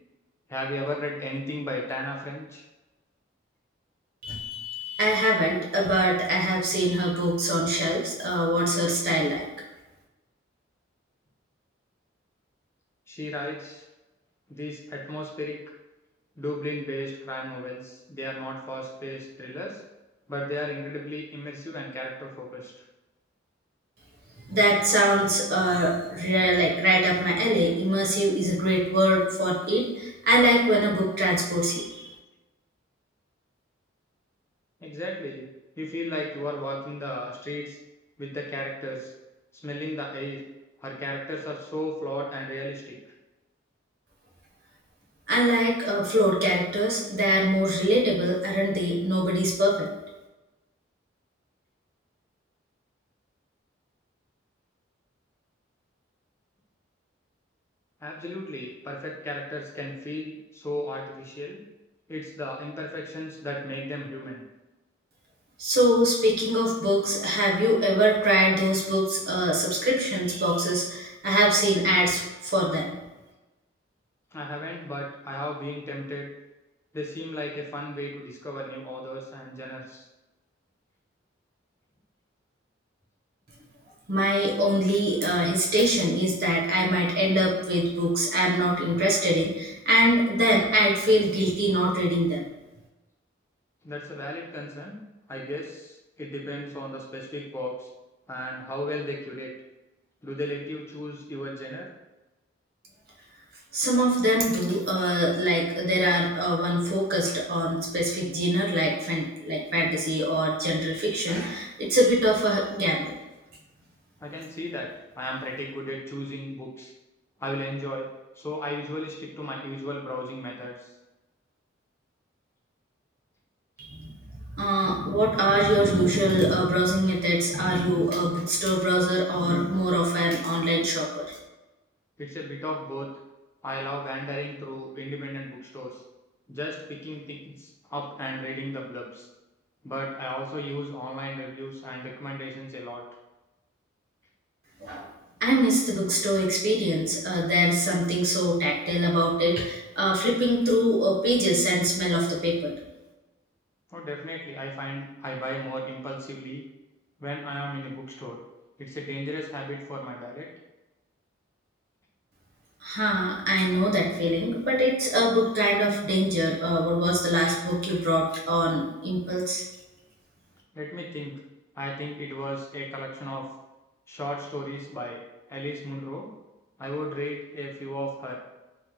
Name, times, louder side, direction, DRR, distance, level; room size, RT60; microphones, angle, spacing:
voice 1, 0.5-2.6 13.1-13.9 14.5-15.6 16.4-19.8 20.3-22.8 34.8-35.5 35.8-37.8 38.2-39.1 39.5-40.4 40.8-43.1 58.0-61.6 62.1-64.4 74.3-76.3 76.9-80.1 93.8-95.0 95.3-97.9 98.3-99.5 100.2-101.9 114.2-116.9 117.4-118.1 118.4-120.9 132.2-133.1 133.6-136.0 136.5-139.3 139.8-143.0 153.9-156.6 157.2-158.4 158.8-160.5 170.7-171.3 171.7-173.4 174.1-175.2 175.5-176.3 176.8-178.4, left 1 dB, 15° left, -1 dB, 0.4 m, -35 dB
voice 2, 4.2-9.4 24.5-32.1 45.3-49.9 65.6-73.0 84.1-92.5 103.7-113.1 123.8-124.1 124.5-131.3 144.8-145.1 145.4-152.7 162.8-169.6, equal, 50° right, -2 dB, 0.7 m, -24 dB
2.9 x 2.1 x 3.5 m, 1.0 s
head